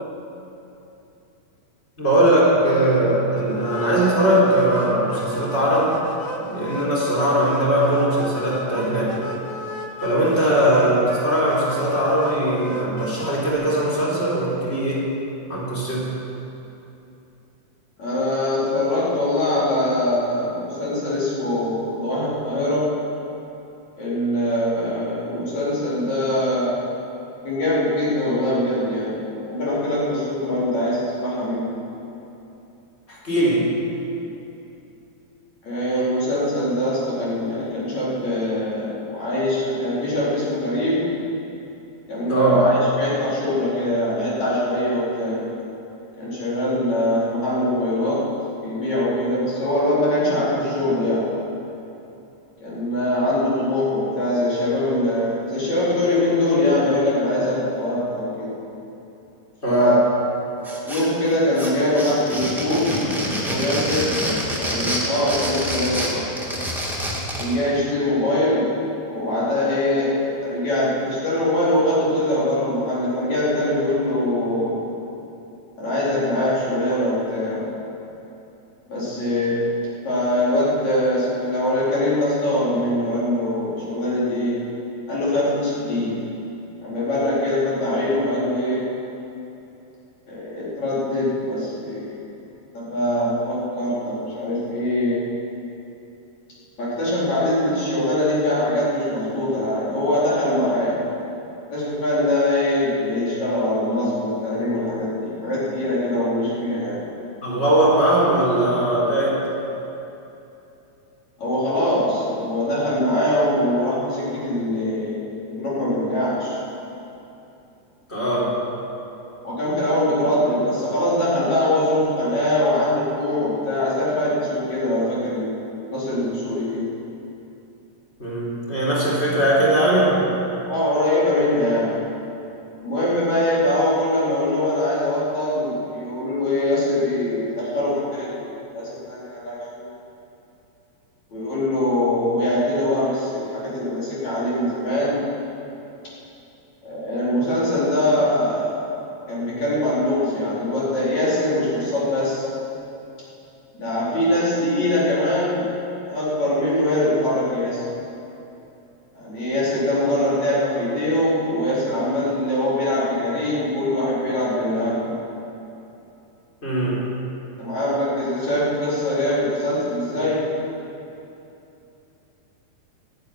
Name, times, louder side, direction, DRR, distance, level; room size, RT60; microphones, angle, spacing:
voice 1, 2.0-6.0 6.4-9.2 10.0-15.1 15.5-16.2 33.1-33.7 42.3-42.7 59.6-60.0 107.4-109.5 118.1-118.5 128.2-130.3 166.6-167.0, right 1 dB, 20° left, -6 dB, 3.9 m, -20 dB
sound 1, 3.4-13.5, left 1 dB, 90° left, 0.7 m, -35 dB
voice 2, 18.0-22.9 24.0-26.8 27.4-31.7 35.6-41.1 42.1-45.5 46.2-48.2 48.6-51.3 52.6-58.6 59.6-60.0 60.8-66.3 67.4-68.7 69.1-74.8 75.8-77.7 78.9-79.7 80.0-84.6 85.1-86.2 86.8-88.9 90.3-92.2 92.7-95.2 96.8-101.0 101.7-107.0 111.4-116.6 119.4-125.6 125.9-126.9 130.7-132.0 132.8-139.9 141.3-145.2 146.8-148.8 149.3-152.5 153.7-155.7 156.1-157.8 159.1-165.1 167.6-170.5, left 1 dB, 55° left, -8 dB, 5.6 m, -22 dB
sound 2, 60.6-61.3 61.5-67.5, equal, ahead, 2.0 m, -26 dB
12.5 x 11.0 x 9.9 m, 2.9 s
omnidirectional pair, 3.7 m